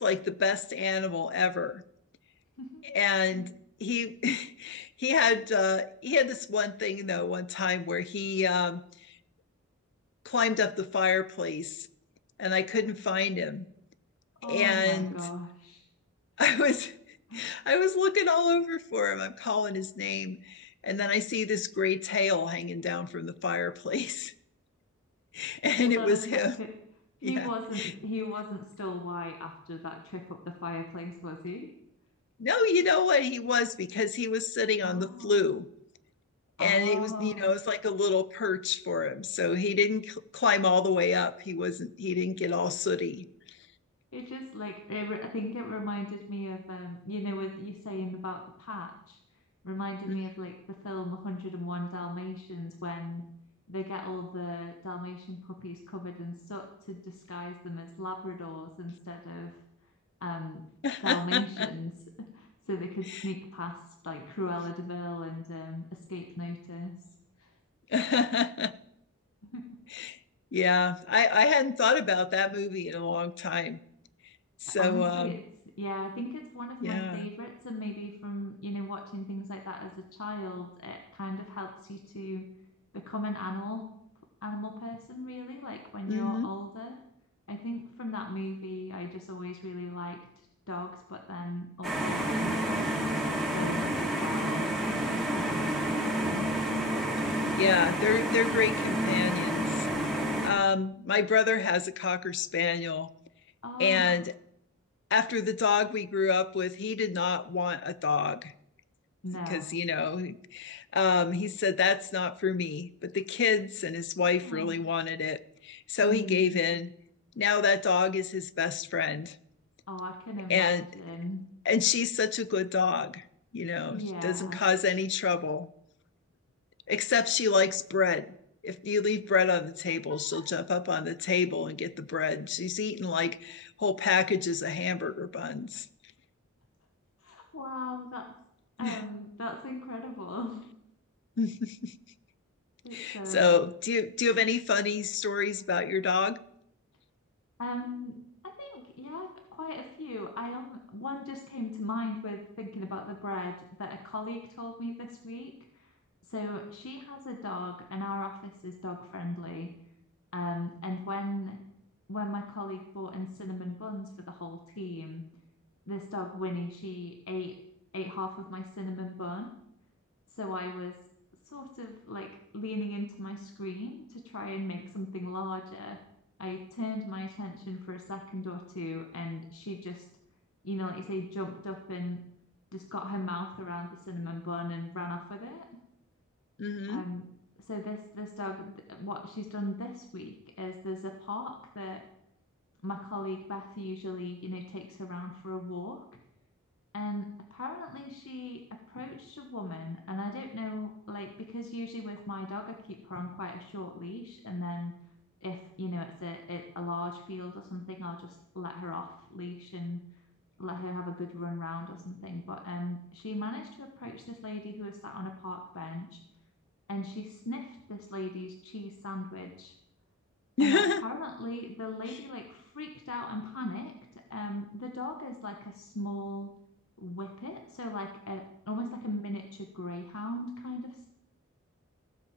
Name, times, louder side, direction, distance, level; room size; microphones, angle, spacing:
voice 1, 0.0-1.8 2.8-3.5 3.8-8.8 10.3-11.8 12.4-13.6 14.4-15.2 16.4-16.9 17.3-24.3 25.3-26.5 27.2-27.5 27.8-27.9 32.4-35.7 36.6-43.2 60.8-61.7 67.9-68.7 69.9-70.2 70.5-73.8 74.6-75.4 76.8-77.3 86.1-86.5 97.2-99.9 100.4-103.1 103.8-104.3 105.1-108.5 109.5-116.9 117.4-119.4 120.5-120.9 121.7-123.2 123.5-125.7 126.9-128.3 128.6-135.8 138.8-139.0 141.4-141.9 142.9-146.4 186.6-187.0 220.6-221.0, left 5 dB, 55° left, 0.5 m, -28 dB
voice 2, 14.4-15.8 17.3-17.5 25.8-26.7 27.2-31.7 34.8-35.5 36.6-37.6 44.1-49.2 49.6-53.3 53.7-59.6 60.2-60.6 61.0-67.0 67.4-67.5 69.4-69.8 74.8-75.3 75.8-82.5 82.9-83.8 84.4-87.0 87.5-93.0 93.5-96.5 103.6-104.2 109.2-109.7 114.2-114.7 116.0-116.6 119.9-121.4 123.9-124.6 130.3-130.4 137.2-138.3 138.8-140.7 142.8-143.5 147.6-148.2 148.4-155.9 156.3-159.7 160.3-161.6 162.1-165.2 165.9-167.5 167.9-169.5 170.3-171.0 171.5-176.0 176.4-180.0 180.6-182.2 182.7-185.7 186.9-187.3 187.6-192.0 192.8-196.0 196.9-198.6 198.9-204.9 205.4-210.0 210.6-216.2 216.9-219.7 220.6-223.9 224.3-226.5 227.0-231.1, left 2 dB, 80° left, 1.2 m, -38 dB
sound 1, 91.8-100.5, right 1 dB, ahead, 2.5 m, -29 dB
15.5 x 7.7 x 7.3 m
head